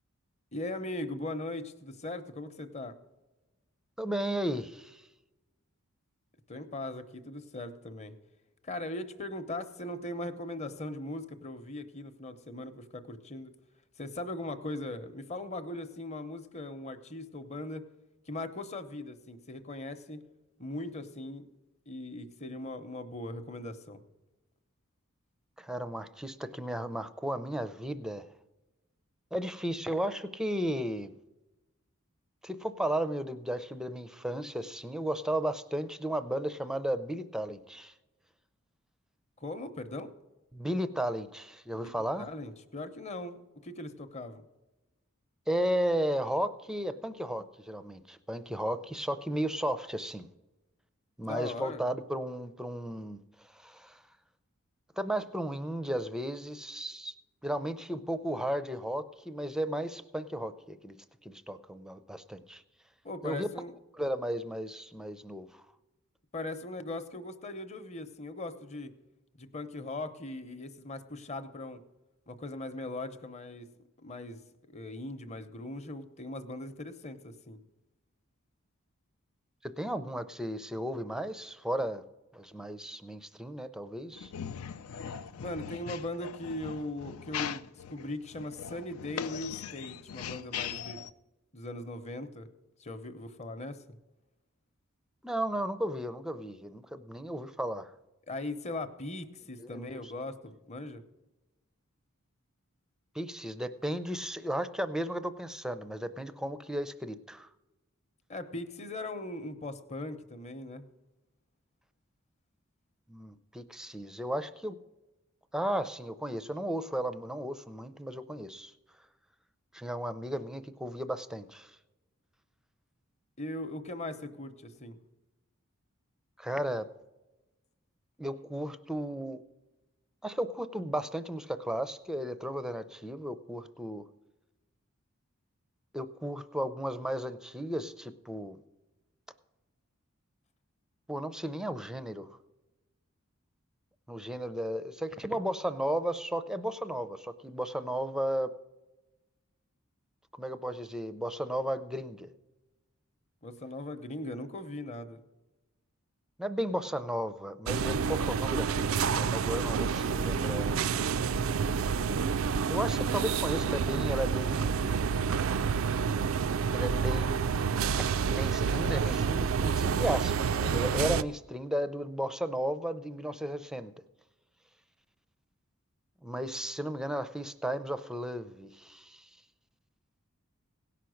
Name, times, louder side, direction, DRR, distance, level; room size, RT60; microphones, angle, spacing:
voice 1, 0.5-3.0 6.5-8.2 8.6-13.5 14.0-17.9 18.3-20.2 20.6-21.5 21.9-24.0 39.4-40.1 42.2-44.5 51.2-51.8 63.0-63.7 66.3-69.0 69.4-71.8 72.3-73.7 74.0-77.6 85.4-91.0 91.5-92.5 92.8-94.0 98.3-101.0 108.3-110.9 123.4-125.0 153.4-155.2, left 2 dB, 30° left, 9 dB, 0.8 m, -39 dB
voice 2, 4.0-5.1 25.6-28.3 29.3-31.1 32.4-37.9 40.5-42.3 45.5-50.3 51.2-54.0 55.0-57.1 57.4-61.0 61.2-62.6 63.2-63.5 63.9-65.6 79.6-82.0 82.3-84.3 95.2-97.9 99.6-100.1 103.1-107.5 113.1-114.8 115.5-118.7 119.7-121.8 126.4-126.9 128.2-129.4 130.2-134.0 135.9-138.6 141.1-142.3 144.1-148.5 150.4-152.3 156.4-160.8 162.7-165.0 166.7-167.4 168.2-173.9 176.2-179.3, right 1 dB, 5° right, 11 dB, 0.5 m, -34 dB
charging sound, 84.1-91.1, left 8 dB, 80° left, 0.5 m, -40 dB
sound 1, 157.7-171.2, right 6 dB, 65° right, 0.4 m, -29 dB
17.0 x 5.8 x 6.4 m, 1.0 s
head